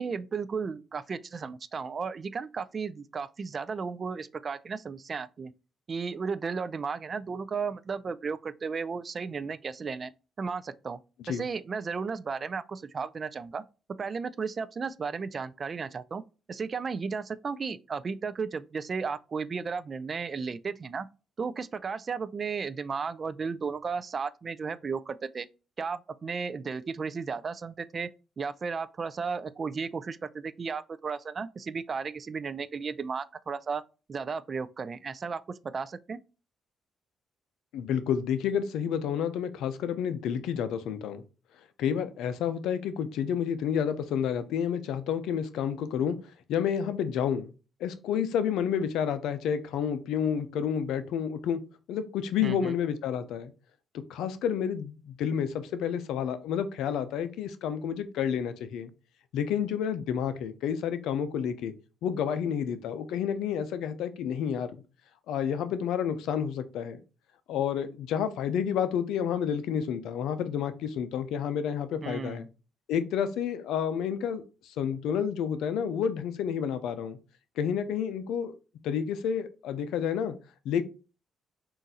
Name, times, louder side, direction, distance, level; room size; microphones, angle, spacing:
voice 1, 0.0-5.5 5.9-10.1 10.4-11.0 11.3-13.6 14.0-16.2 16.5-21.1 21.4-25.5 25.8-28.1 28.4-33.8 34.1-36.2 52.4-52.8 72.0-72.5, right 5 dB, 40° right, 0.3 m, -34 dB
voice 2, 37.7-41.2 41.8-46.2 46.5-47.5 47.8-51.6 51.9-53.5 54.1-58.9 59.3-61.7 62.0-64.8 65.3-67.0 67.5-72.5 72.9-77.2 77.6-78.5 78.8-80.4 80.6-80.8, left 8 dB, 85° left, 0.5 m, -30 dB
3.8 x 2.5 x 4.1 m
cardioid pair, 90°, 0 cm